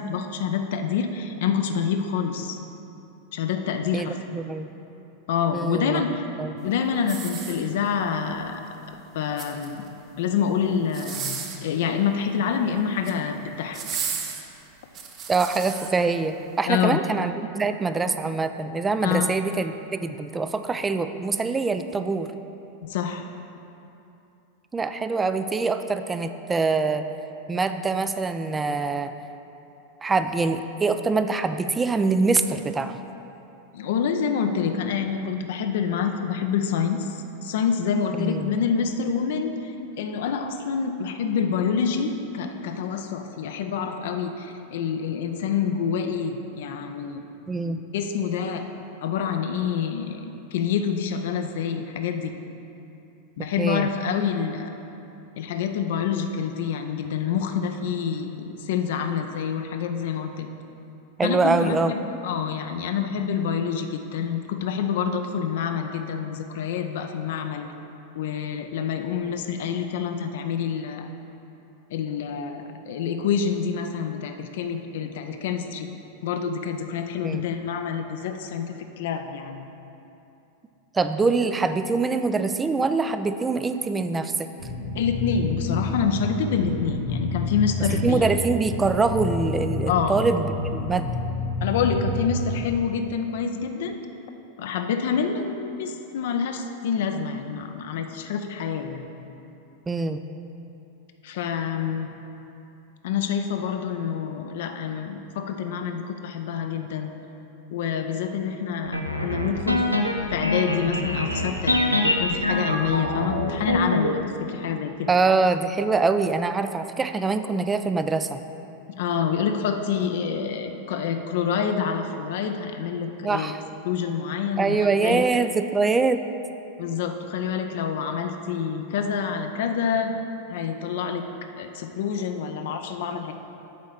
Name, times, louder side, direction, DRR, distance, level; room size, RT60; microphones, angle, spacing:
voice 1, 0.0-2.6 3.3-4.1 5.3-6.2 6.6-8.6 9.1-9.9 10.2-13.8 16.7-17.0 19.0-19.3 22.8-23.2 33.7-47.2 47.9-48.6 49.0-52.3 53.4-54.8 55.4-60.5 61.2-67.7 68.1-71.1 71.9-75.9 76.2-79.6 84.9-88.3 89.9-90.2 91.6-93.9 94.6-99.1 101.2-102.1 103.0-107.1 107.7-109.8 110.3-115.1 119.0-123.5 123.8-125.2 126.8-130.2 130.5-131.2 131.6-133.3, left 7 dB, 55° left, 6 dB, 0.5 m, -27 dB
voice 2, 3.9-4.7 5.5-6.0 6.4-6.5 15.3-22.3 24.7-27.0 27.5-29.1 30.0-33.0 38.1-38.5 47.5-47.8 53.6-53.9 61.2-61.9 77.2-77.4 80.9-84.5 87.9-91.1 99.9-100.2 115.1-118.4 123.2-123.6 124.6-126.2, right 4 dB, 15° right, 9 dB, 0.4 m, -24 dB
sound 1, 7.0-8.0 9.1-9.9 10.9-11.7 12.8-13.2 13.7-15.9 16.5-16.6, right 6 dB, 35° right, 0.8 m, -34 dB
sound 2, 84.6-92.6, left 2 dB, 80° left, 1.3 m, -29 dB
sound 3, 108.8-114.1, left 1 dB, 90° right, 0.6 m, -24 dB
8.3 x 4.1 x 6.4 m, 2.8 s
figure-of-eight pair, 90°, 0 cm